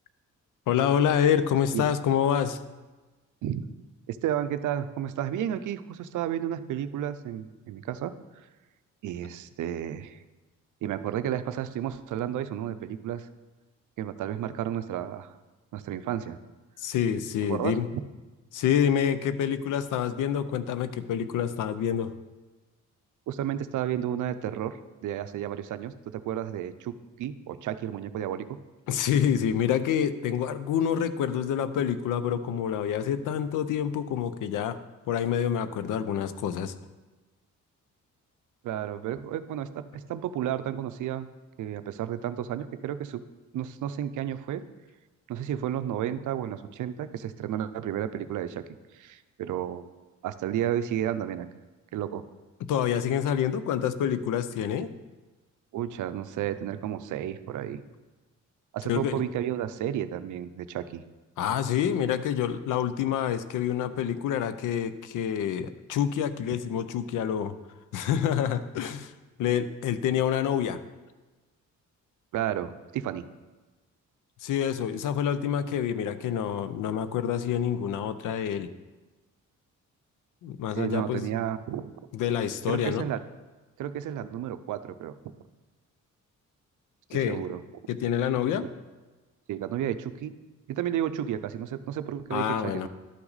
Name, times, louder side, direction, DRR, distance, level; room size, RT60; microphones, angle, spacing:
voice 1, 0.7-2.6 16.8-17.9 18.5-22.1 28.9-34.8 35.1-36.7 52.6-54.9 58.9-59.2 61.4-67.5 67.9-69.1 69.4-70.8 74.4-78.7 80.4-81.3 82.1-83.1 87.1-87.4 87.9-88.7 92.3-92.9, left 9 dB, 85° left, 13 dB, 0.6 m, -27 dB
voice 2, 4.1-8.1 9.0-10.2 10.8-13.3 14.0-15.3 15.7-16.4 17.5-17.7 23.3-28.5 38.6-41.3 41.6-43.2 43.5-44.6 45.3-48.6 48.9-49.9 50.2-51.5 51.9-52.2 55.7-57.8 58.7-61.0 72.3-73.2 80.7-81.9 82.7-83.2 83.8-85.1 87.3-87.6 89.5-90.3 90.7-92.5, right 10 dB, 75° right, 11 dB, 0.5 m, -32 dB
11.5 x 5.9 x 4.0 m, 1.2 s
cardioid pair, 110°, 31 cm